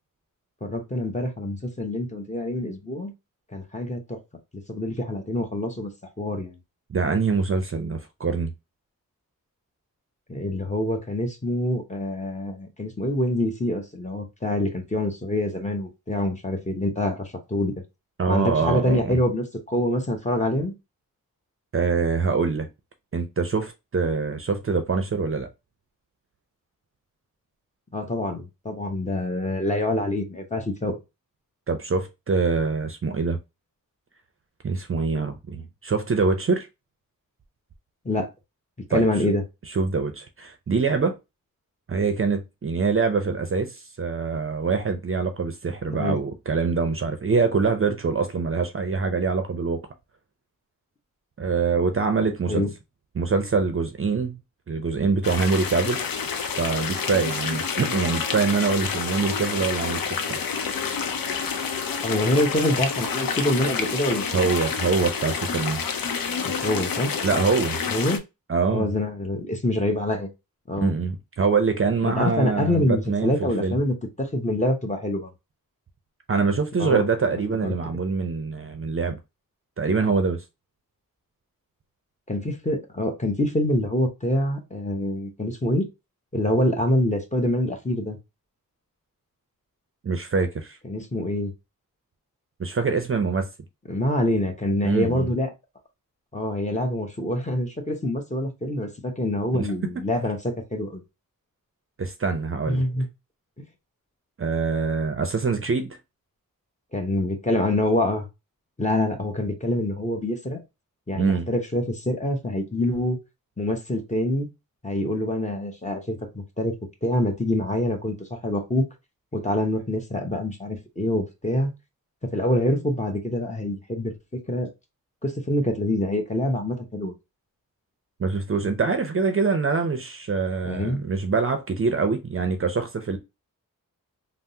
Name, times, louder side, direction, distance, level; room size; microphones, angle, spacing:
voice 1, 0.6-3.1 3.5-4.2 4.7-5.9 6.2-6.5 10.3-17.7 18.3-20.7 27.9-31.0 38.0-38.3 38.9-39.4 45.9-46.2 52.5-52.7 62.0-64.5 66.4-67.1 67.9-68.2 68.7-70.3 70.7-70.9 72.0-75.3 76.8-77.0 77.6-77.7 82.3-85.9 86.3-88.2 90.8-91.5 93.9-95.5 96.3-101.0 102.7-103.1 106.9-108.3 108.8-110.6 111.1-113.2 113.6-114.5 114.8-116.7 117.0-118.8 119.3-121.7 122.2-124.7 125.2-127.1 130.6-131.0, left 1 dB, 20° left, 0.9 m, -25 dB
voice 2, 6.9-8.5 18.2-19.2 21.7-22.7 23.1-25.5 31.7-33.4 34.6-36.7 38.9-39.2 39.7-41.2 41.9-49.8 51.4-52.6 53.2-54.4 54.7-56.1 56.6-60.4 64.3-65.8 67.2-67.8 68.5-68.9 70.8-73.7 76.3-79.2 79.8-80.4 90.0-90.8 92.6-93.5 94.8-95.3 99.5-99.7 102.0-102.8 104.4-106.0 111.1-111.5 128.2-133.2, right 4 dB, 40° right, 0.5 m, -24 dB
sound 1, 55.2-68.2, left 6 dB, 80° left, 0.6 m, -28 dB
3.4 x 2.0 x 2.7 m
wide cardioid pair, 75°, 34 cm